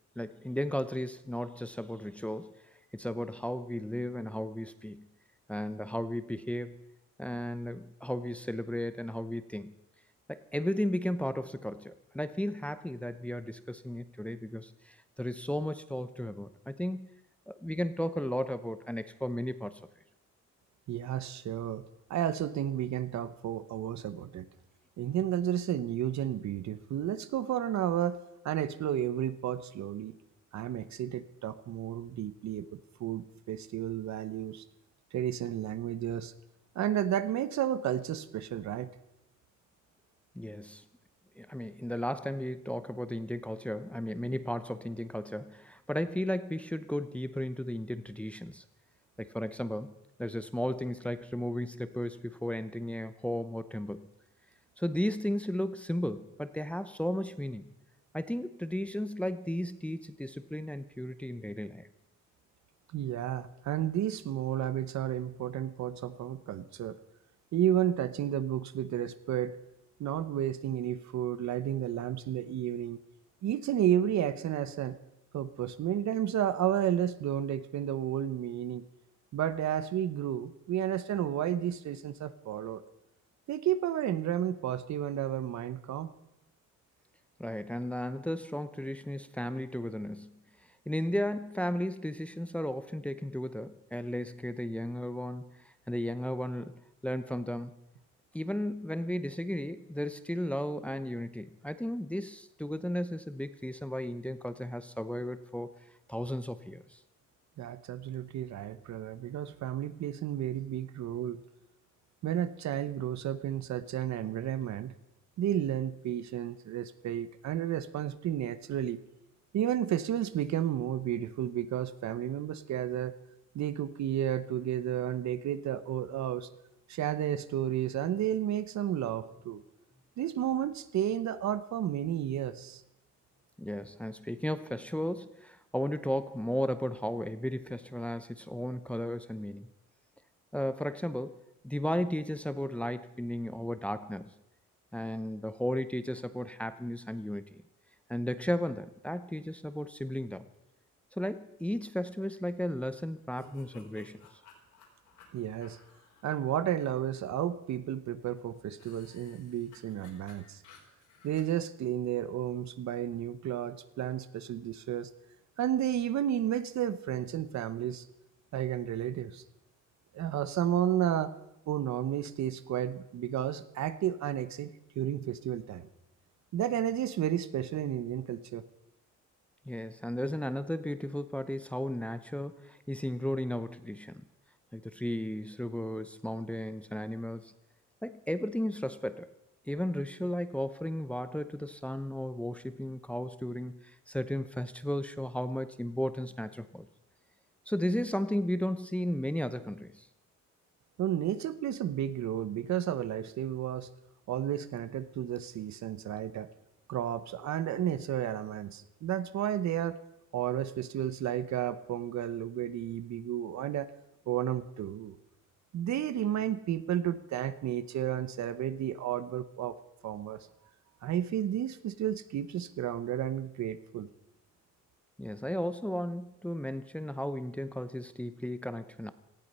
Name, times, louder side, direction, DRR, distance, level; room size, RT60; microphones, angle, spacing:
voice 1, 0.2-2.6 2.9-5.1 5.5-6.8 7.2-9.7 10.3-17.1 17.5-19.8 40.4-40.8 41.4-48.6 49.2-49.9 50.2-54.1 54.8-57.7 58.1-61.9 87.4-90.3 90.9-96.7 97.0-97.8 98.3-105.7 106.1-107.0 133.6-139.7 140.5-141.4 141.6-144.3 144.9-147.4 148.1-150.5 151.2-154.2 179.7-184.2 184.7-187.5 188.0-189.3 189.7-196.9 197.7-200.1 225.2-229.1, equal, 5° left, 12 dB, 0.7 m, -34 dB
voice 2, 20.9-24.5 25.0-30.1 30.5-34.6 35.1-36.3 36.7-38.9 62.9-67.0 67.5-69.6 70.0-73.0 73.4-75.0 75.3-78.8 79.3-82.8 83.5-86.1 107.6-111.4 112.2-114.9 115.4-119.0 119.5-123.1 123.5-126.5 126.9-129.6 130.2-132.8 155.3-155.8 156.2-160.6 161.2-165.1 165.6-168.1 168.5-169.4 170.1-171.4 171.7-175.9 176.5-178.6 201.0-203.9 204.3-206.5 206.9-210.0 210.3-213.9 214.3-215.2 215.7-219.8 220.0-220.4 221.0-224.1, right 11 dB, 65° right, 14 dB, 0.9 m, -32 dB
sound 1, 153.3-156.3 158.8-161.4, left 5 dB, 75° left, 4.7 m, -56 dB
18.5 x 14.0 x 5.5 m, 0.88 s
cardioid pair, 135°, 30 cm